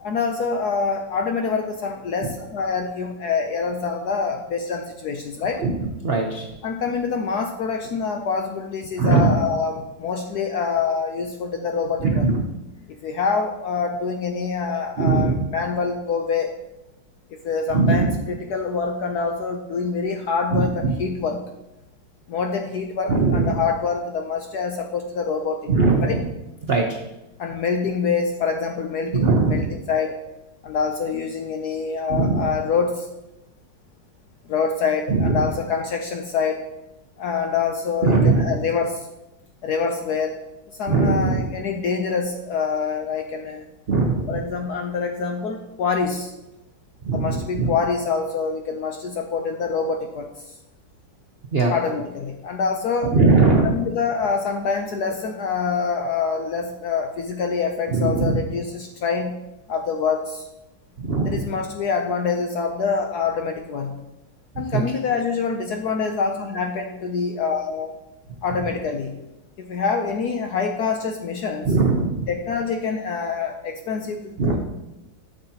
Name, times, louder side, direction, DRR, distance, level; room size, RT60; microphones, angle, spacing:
voice 1, 0.0-5.6 6.6-12.3 13.0-16.5 17.4-21.4 22.3-25.7 26.0-26.2 27.4-30.2 30.6-33.1 34.5-36.6 37.2-39.1 39.6-40.5 40.8-43.6 44.3-46.3 47.1-50.3 51.7-53.2 53.4-59.4 59.7-60.4 61.2-64.0 64.6-67.9 68.4-69.2 69.6-71.8 72.3-74.6, left 5 dB, 70° left, 4 dB, 0.9 m, -25 dB
voice 2, 6.0-6.4 9.0-9.4 12.0-12.4 15.0-15.4 17.7-18.1 20.5-20.9 23.1-23.5 25.7-26.3 26.7-26.9 29.1-29.7 32.1-32.4 35.1-35.4 38.0-38.5 40.9-41.4 43.9-44.4 47.0-47.7 51.5-51.7 53.1-53.7 57.9-58.4 61.0-61.4 64.7-64.8 71.7-72.1 74.4-74.6, right 3 dB, 75° right, 1 dB, 0.5 m, -19 dB
13.0 x 6.7 x 2.8 m, 0.96 s
omnidirectional pair, 2.3 m